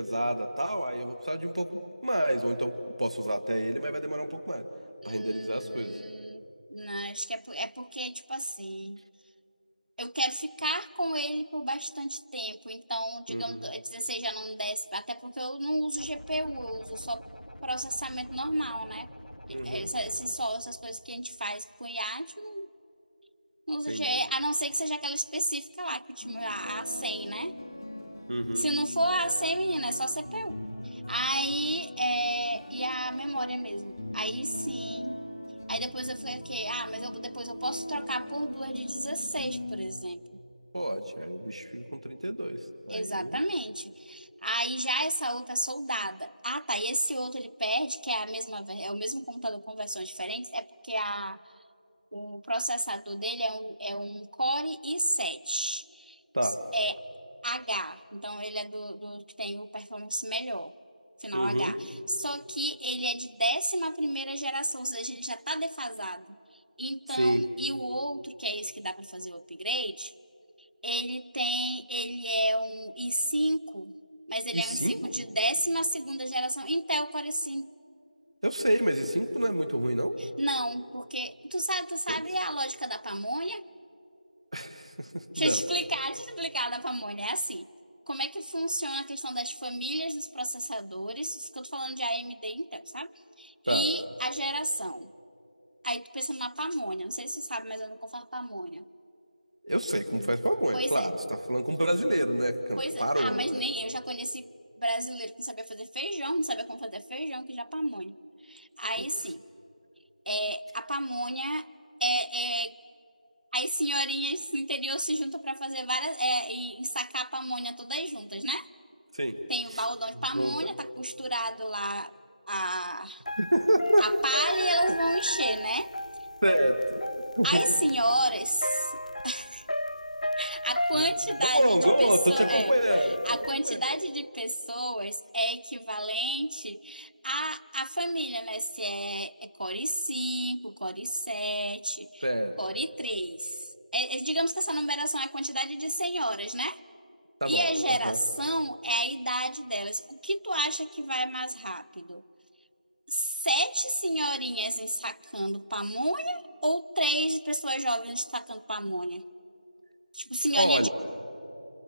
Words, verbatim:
pesada e tal, aí eu vou precisar de um pouco mais. Ou então eu posso usar até ele, mas vai demorar um pouco mais pra renderizar as coisas. Não, acho que é, é porque, tipo assim... Eu quero ficar com ele por bastante tempo. Então, digamos, uhum. dezesseis já não desce. Até porque eu não uso G P U, eu uso só processamento normal, né? Uhum. Essa, esse só, essas coisas que a gente faz com I A, a gente não, não usa G P U. A não ser que seja aquela específica lá, que tipo, a A cem, né? Uhum. Se não for a A cem, menina, é só C P U. Aí, é, e a memória mesmo. Aí sim... Aí depois eu falei que, ah, mas eu, depois eu posso trocar por duas de dezesseis, por exemplo. Pode, aí o bicho fica com trinta e dois. Aí... Exatamente. Aí já essa outra soldada. Ah, tá, e esse outro ele perde, que é, a mesma, é o mesmo computador com versões diferentes, é porque a, o processador dele é um, é um Core i sete. Tá. É H, então ele é do, do que tem o performance melhor. Final uhum. H. Só que ele é de décima primeira geração, ou seja, ele já tá defasado. Então, sim. E o outro, que é esse que dá para fazer o upgrade, ele tem, ele é um i cinco, mas ele i cinco? É um i cinco de décima segunda geração, Intel Core i cinco. Eu sei, mas i cinco não é muito ruim, não? Não, porque tu sabe, tu sabe a lógica da pamonha? Deixa eu te explicar, deixa eu te explicar da pamonha, é assim. Como é que funciona a questão das famílias dos processadores? Isso que eu tô falando de A M D e Intel, sabe? Tá. E a geração. Aí tu pensa na pamonha. Não sei se você sabe, mas eu não falo pamonha. Eu sei como faz pamonha, pois claro. É. Você tá falando com brasileiro, né? Pois Parou, é. Ah, mas né? nem eu já conheci brasileiro que não sabia fazer feijão, não sabia como fazer feijão, que já pamonha. Aí sim. É, a pamonha é... é as senhorinhas do interior se juntam pra fazer várias... É, e sacar a pamonha todas juntas, né? Sim. Tem o baldão de pamonha, tá costurado lá a, a palha e elas vão encher, né? Certo. As senhoras... a quantidade oh, de oh, pessoas... É, a quantidade de pessoas é equivalente à, à família, né? Se é, é Core i cinco, Core i sete, certo. Core i três. É, é, digamos que essa numeração é a quantidade de senhoras, né? Tá e bom, a geração tá é a idade delas. O que tu acha que vai mais rápido? Sete senhorinhas ensacando pamonha ou três pessoas jovens ensacando pamonha? Tipo, senhorinha Olha, de...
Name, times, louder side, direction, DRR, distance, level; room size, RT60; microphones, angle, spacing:
voice 1, 0.0-4.7 5.0-5.9 13.3-13.7 19.5-19.9 23.9-24.2 28.3-28.7 40.7-42.6 42.9-43.4 56.3-56.6 61.3-61.7 67.1-67.5 74.5-75.0 78.4-80.2 82.1-82.2 84.5-85.6 93.7-93.9 99.6-103.6 109.0-109.1 119.1-119.4 119.7-119.8 120.2-120.7 123.4-124.0 126.4-127.0 127.4-127.6 130.9-133.2 133.6-133.8 142.2-142.6 147.4-148.2 160.5-160.9, right 1 dB, 45° right, 8 dB, 1.5 m, -27 dB
voice 2, 5.0-6.4 6.7-9.0 10.0-17.2 17.6-19.1 19.6-22.7 23.7-27.5 28.6-30.6 30.9-35.2 35.7-40.2 42.9-51.4 52.1-56.2 56.7-57.0 57.4-60.7 61.2-66.4 66.8-70.1 70.8-74.0 74.3-77.7 80.4-83.7 85.3-87.7 88.1-93.1 93.4-95.1 95.8-98.9 100.1-100.3 100.7-101.1 102.8-104.5 104.8-108.2 108.5-109.4 110.3-111.7 112.0-112.7 113.5-118.7 119.5-122.1 122.5-123.2 124.0-125.9 127.4-128.9 129.2-129.6 130.4-132.7 133.3-142.3 142.6-146.8 147.4-152.2 153.1-159.3 160.1-160.9, right 1 dB, 90° right, 16 dB, 0.8 m, -31 dB
sound 1, 16.0-20.4, equal, 75° left, 2.8 m, -45 dB
sound 2, 26.2-39.9, left 1 dB, 20° left, 2.4 m, -39 dB
sound 3, 123.3-133.5, left 1 dB, 55° left, 0.7 m, -34 dB
28.0 x 26.0 x 7.5 m, 2.9 s
figure-of-eight pair, 175°, 5 cm